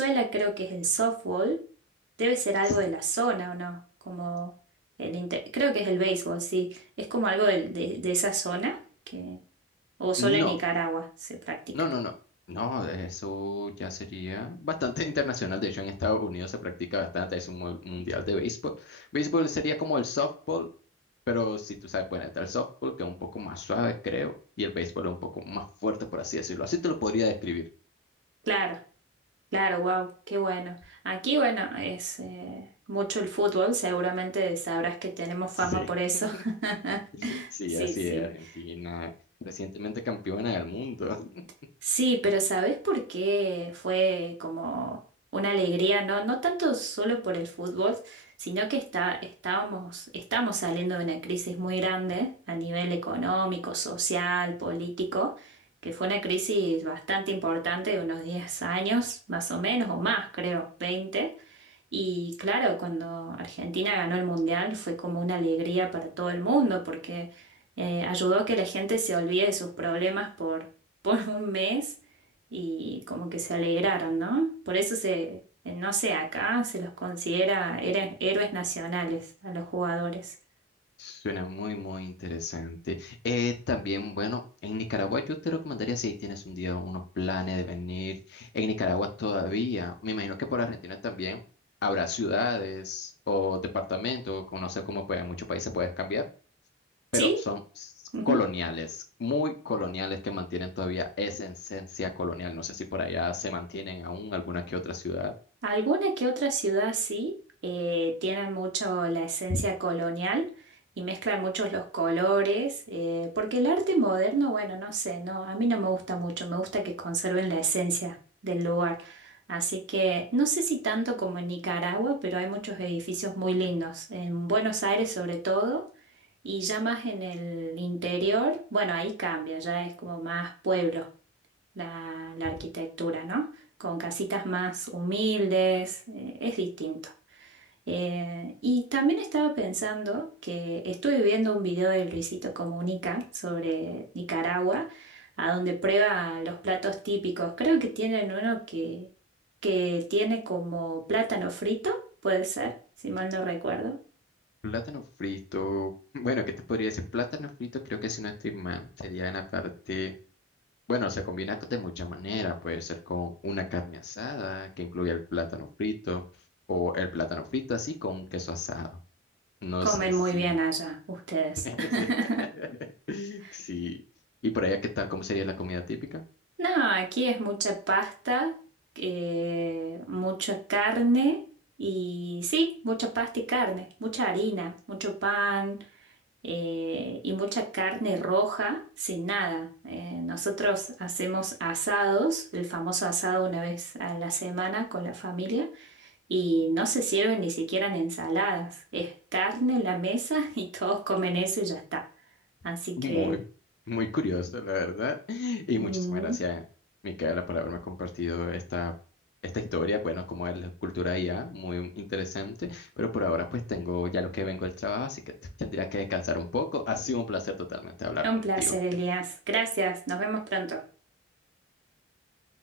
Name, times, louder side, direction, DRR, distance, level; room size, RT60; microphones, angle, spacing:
voice 1, 0.0-1.6 2.2-3.8 4.0-4.5 5.0-8.8 9.1-9.4 10.0-11.7 28.4-28.8 29.5-37.5 37.8-38.3 41.8-45.0 45.3-55.5 55.8-61.3 61.9-67.3 67.8-70.7 71.0-71.9 72.5-75.4 75.6-80.3 97.1-97.4 98.1-98.4 105.6-107.4 107.6-110.5 111.0-118.2 118.4-125.8 126.4-131.1 131.8-133.5 133.8-137.1 137.4-137.5 137.9-149.1 149.6-152.8 153.0-154.0 169.8-172.4 176.6-178.6 179.0-181.5 181.8-185.8 186.4-202.0 202.6-203.4 205.8-206.4 218.2-220.8, right 2 dB, 80° right, 3 dB, 0.6 m, -28 dB
voice 2, 10.2-10.5 11.7-12.1 12.5-20.7 21.3-24.3 24.6-27.6 35.7-35.9 37.2-37.3 37.6-39.1 39.4-41.5 81.0-91.4 91.8-96.3 97.1-97.9 98.3-105.3 109.5-109.6 154.6-160.1 160.9-166.2 166.7-168.9 169.6-170.5 171.6-172.1 172.4-172.8 173.1-174.0 174.4-176.2 203.0-203.4 203.9-206.6 207.0-208.9 209.4-215.2 215.6-218.3 218.6-218.7, left 3 dB, 65° left, 7 dB, 0.4 m, -31 dB
3.8 x 2.1 x 2.2 m, 0.38 s
head